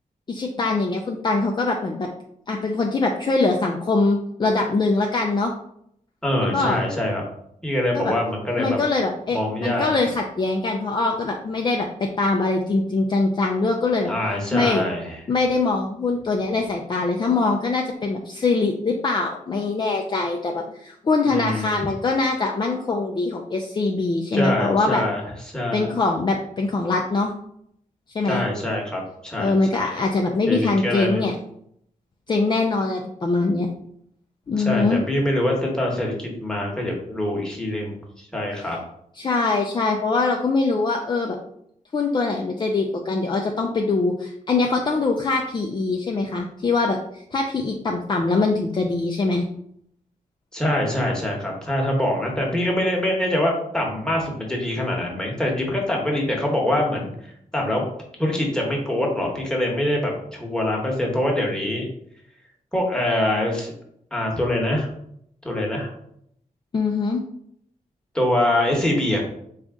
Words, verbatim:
อิชิตันอย่างเงี้ยคุณตันเขาก็แบบเหมือนแบบอ่ะเป็นคนที่แบบช่วยเหลือสังคมระดับหนึ่งแล้วกันเนาะเออแล้วก็ใช่ใช่ครับพี่ก็เลยก็แบบบอกว่ามันก็เลยมันแบบก็เลยแบบเอ๊ะมองมันยากก็เลยขัดแย้งกันเพราะอ้อก็แบบไม่ได้แบบไปตามอะไรจริงๆจังๆด้วยก็เลยแบบอ่าใช่ไม่ไม่ได้มองหุ้นตัวเนี้ยในสายตาเลยถ้ามองก็น่าจะเป็นแบบสิริหรือเปล่าไม่แน่ใจแต่แบบหุ้นธอืนาคารมันมก็น่าจะมั่นคงดีของ เอส ซี บี ใช่ไหมใช่เพราะว่าใช่แบบใช่เป็นของแบบเป็นของรัฐเนาะใช่ไหม ใช่ใช่ครับใช่เออมันก็อาจจะแบบไม่เครมีทางดิตแค่นั้นเจ๊งเนี่ยเจ๊งแน่นอนอะไรประมาณเนี้ยอือใช่ฮึแต่พี่ไม่รู้ว่าตอนเศรษฐกิจมาก็เดี๋ยวรู้อีกทีหนึ่งใช่ครับใช่ใช่เพราะว่าเราก็ไม่รู้ว่าเออแบบหุ้นตัวไหนมันจะดีกว่ากันเดี๋ยวเราจะต้องไปดูอันเนี้ยเขาต้องดูค่า พี อี ใช่ไหมคะที่ว่าแบบถ้า พี อี ต่ำๆแล้วมันถึงจะดีใช่ไหมใช่ใช่ใช่ครับถ้าถ้าบอกนะแต่พี่ก็ไม่ได้ไม่แน่ใจว่าต่ำมากสุดมันจะดีขนาดนั้นไหมแต่จริงๆมันก็ต่ำก็ดีแต่เขาบอกว่าเหมือนต่ำแล้วธุรกิจจะไม่โกรธหรอพี่ก็เลยไม่ได้แบบชัวร์ล้านเปอร์เซ็นต์เพราะว่าเดี๋ยวนี้พวกเอ่ออ่าตัวเลยนะตัวเลยนะ อือฮึตัว เอส ซี บี อสซีบีอ่ะ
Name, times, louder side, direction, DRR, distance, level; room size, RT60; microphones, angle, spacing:
voice 1, 0.3-2.1 2.5-5.5 6.5-6.8 7.9-8.1 8.6-14.1 14.5-14.8 15.3-25.0 25.7-27.3 28.1-28.4 29.4-31.3 32.3-33.7 34.5-35.0 38.6-38.7 39.1-41.4 41.9-49.5 66.7-67.2, left 3 dB, 30° left, 1 dB, 0.4 m, -23 dB
voice 2, 6.2-7.2 7.6-8.8 9.3-9.9 14.0-15.2 21.3-21.8 24.3-25.2 25.5-25.9 28.2-30.0 30.5-31.2 34.6-38.0 38.3-38.8 50.5-57.1 57.5-57.9 58.2-61.9 62.7-63.7 64.1-64.9 65.4-65.9 68.1-69.2, left 1 dB, 5° left, -2 dB, 1.0 m, -24 dB
3.9 x 2.4 x 3.6 m, 0.72 s
wide cardioid pair, 95°, 15 cm